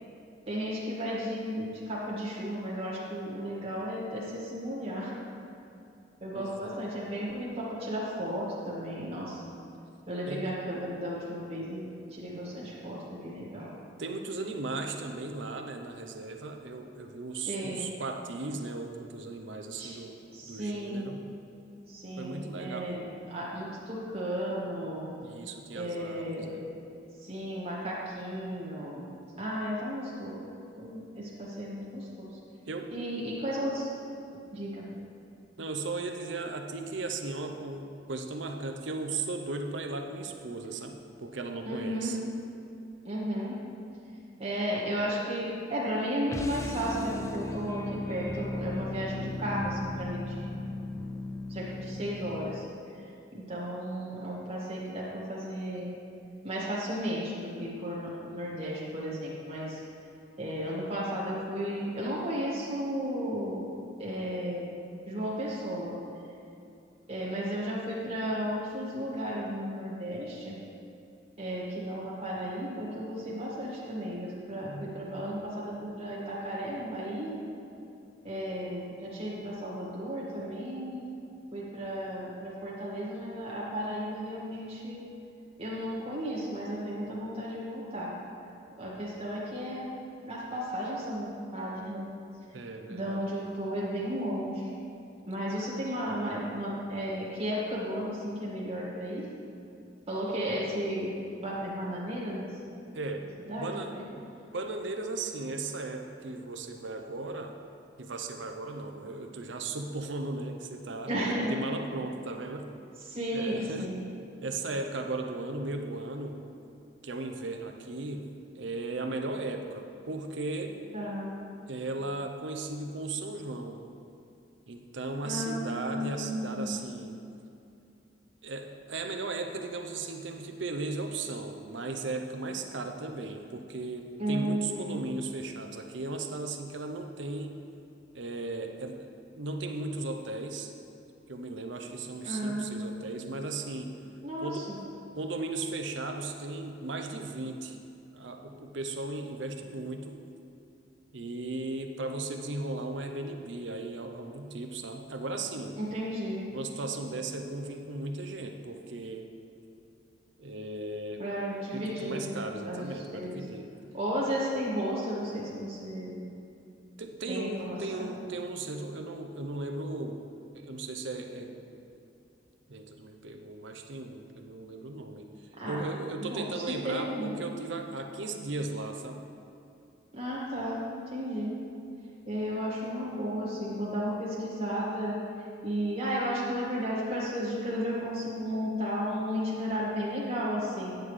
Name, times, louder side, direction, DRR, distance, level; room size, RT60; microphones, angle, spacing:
voice 1, 0.5-5.2 6.2-9.4 10.1-11.8 12.1-13.7 17.5-17.9 19.8-20.0 20.3-21.1 21.9-25.1 25.7-26.5 27.2-29.0 29.4-30.4 30.7-32.3 32.9-33.9 34.5-34.9 41.7-42.1 43.0-43.6 44.4-50.5 51.5-52.6 53.3-55.9 56.4-59.8 60.4-63.7 64.0-64.7 65.1-66.0 67.1-70.5 71.4-77.4 78.2-81.1 81.5-85.0 85.6-88.1 88.8-89.9 90.3-92.1 92.9-94.7 95.3-99.3 100.1-101.1 101.4-102.5 102.7-102.9 103.5-104.0 111.1-111.5 113.1-114.0 120.9-121.3 125.2-126.8 134.2-134.9 142.2-142.9 144.2-144.8 155.8-156.5 161.2-162.4 162.6-163.4 163.9-166.2 167.3-168.1 175.6-175.8 176.2-177.3 180.1-180.8 181.1-181.5 182.3-185.2 185.6-191.0, equal, 35° right, -6 dB, 1.9 m, -34 dB
voice 2, 6.3-6.8 10.3-10.5 14.0-20.2 20.4-21.2 22.2-23.0 25.2-26.6 32.6-33.1 33.4-33.6 35.6-42.2 74.6-75.2 92.5-93.2 100.3-100.4 102.9-103.3 103.6-104.2 104.5-107.6 108.0-112.7 113.3-113.9 114.4-116.4 117.0-118.3 118.6-120.8 121.7-123.8 124.7-127.2 128.4-137.5 138.1-139.0 139.3-140.7 141.3-143.9 144.4-144.7 145.1-147.8 148.1-150.2 151.1-155.8 156.5-159.3 160.4-161.2 161.7-163.7 167.0-170.2 170.5-171.6 172.7-175.3 175.7-179.2, right 2 dB, 70° right, 5 dB, 0.7 m, -36 dB
sound 1, 46.3-52.7, left 2 dB, 15° left, 0.4 m, -37 dB
9.2 x 9.0 x 3.3 m, 2.6 s
head